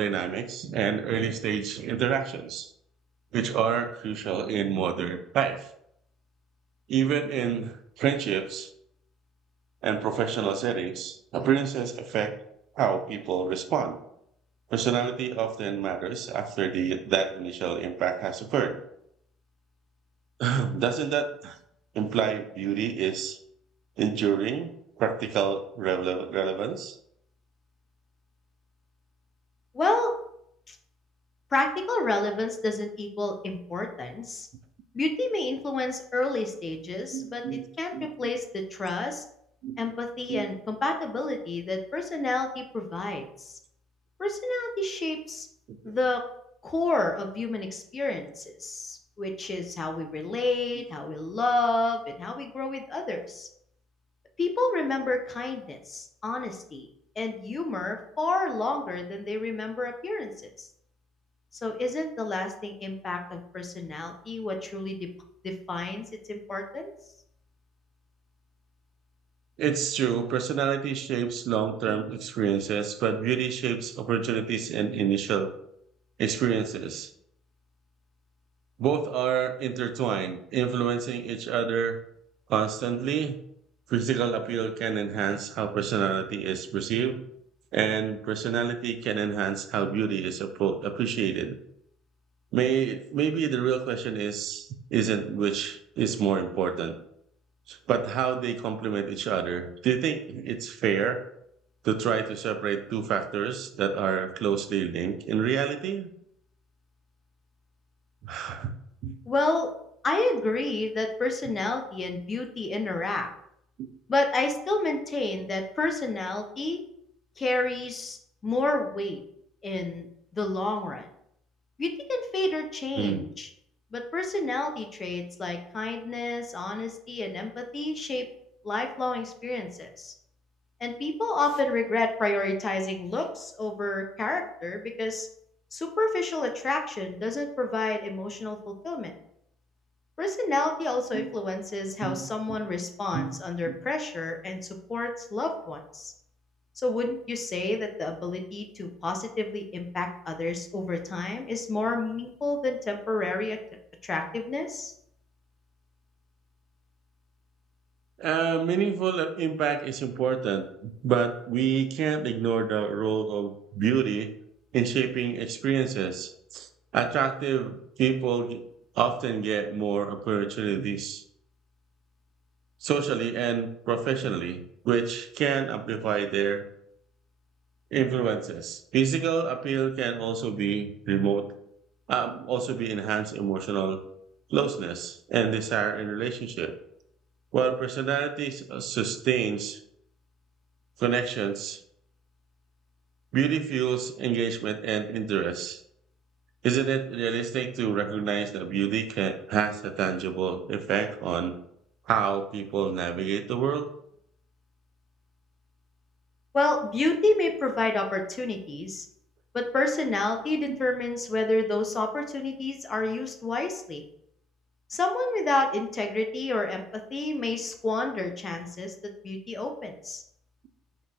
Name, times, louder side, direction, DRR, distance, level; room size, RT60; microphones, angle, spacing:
voice 1, 0.0-2.7 3.3-5.7 6.9-8.7 9.8-12.4 12.8-14.0 14.7-18.8 20.4-21.6 21.9-23.4 24.0-27.0 37.1-37.6 37.9-38.1 39.6-39.8 40.3-40.4 45.8-45.9 69.6-75.5 76.2-77.1 78.8-82.0 82.5-83.3 83.9-87.2 87.7-91.6 92.5-97.0 97.7-101.2 101.8-106.1 108.2-108.7 109.0-109.1 113.8-113.9 123.0-123.2 141.1-141.3 142.0-142.2 143.1-143.3 143.7-143.8 158.2-164.3 164.7-168.6 169.0-171.2 172.8-174.6 174.8-176.6 177.9-181.5 182.1-184.0 184.5-186.7 187.5-189.8 191.0-191.8 193.3-195.8 196.6-201.5 202.1-203.9 210.6-210.8, right 8 dB, 65° right, 9 dB, 0.3 m, -28 dB
voice 2, 29.7-30.2 30.7-30.8 31.5-34.5 34.9-37.4 37.8-39.2 39.8-43.5 44.2-45.5 45.8-46.2 46.6-53.5 54.4-56.9 57.2-60.3 60.6-60.7 61.6-65.0 65.4-66.9 109.3-109.7 110.0-113.3 114.1-116.8 117.4-119.2 119.6-120.1 120.3-121.1 121.8-123.5 123.9-128.2 128.6-130.1 130.8-135.3 135.7-139.1 140.2-144.6 144.9-146.1 146.8-153.6 154.0-154.9 206.5-209.1 209.5-214.0 214.9-218.9 219.2-220.2, left 2 dB, 30° left, 5 dB, 0.5 m, -29 dB
3.7 x 2.6 x 2.3 m, 0.73 s
supercardioid pair, 90°, 0 cm